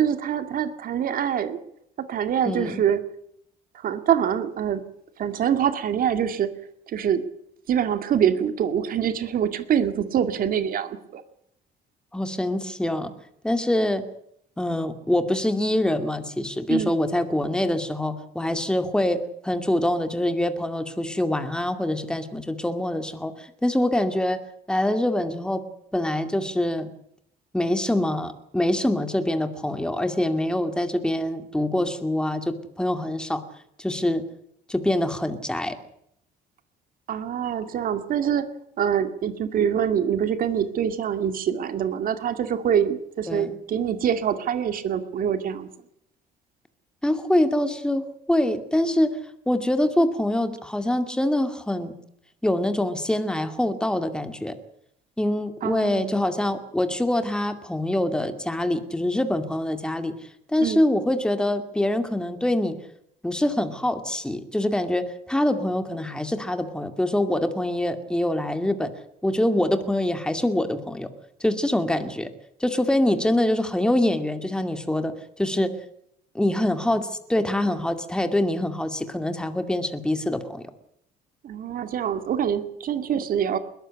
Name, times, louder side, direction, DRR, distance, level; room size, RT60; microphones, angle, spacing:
voice 1, 0.0-1.6 2.1-3.0 3.7-4.8 5.2-6.5 6.9-7.2 7.7-11.2 16.7-16.9 37.1-38.4 38.8-45.7 55.6-56.1 60.6-60.8 81.4-83.6, right 8 dB, 55° right, 9 dB, 2.2 m, -25 dB
voice 2, 12.1-13.1 13.4-14.0 14.6-24.4 24.7-25.6 25.9-26.9 27.5-33.4 33.8-34.2 34.7-35.8 43.3-43.6 47.0-49.1 49.5-51.9 52.4-54.5 55.2-60.1 60.5-62.8 63.2-68.9 69.2-71.1 71.4-72.3 72.6-75.7 76.3-80.7, left 1 dB, 5° left, 8 dB, 2.2 m, -24 dB
21.0 x 13.5 x 9.9 m, 0.73 s
cardioid pair, 110°, 17 cm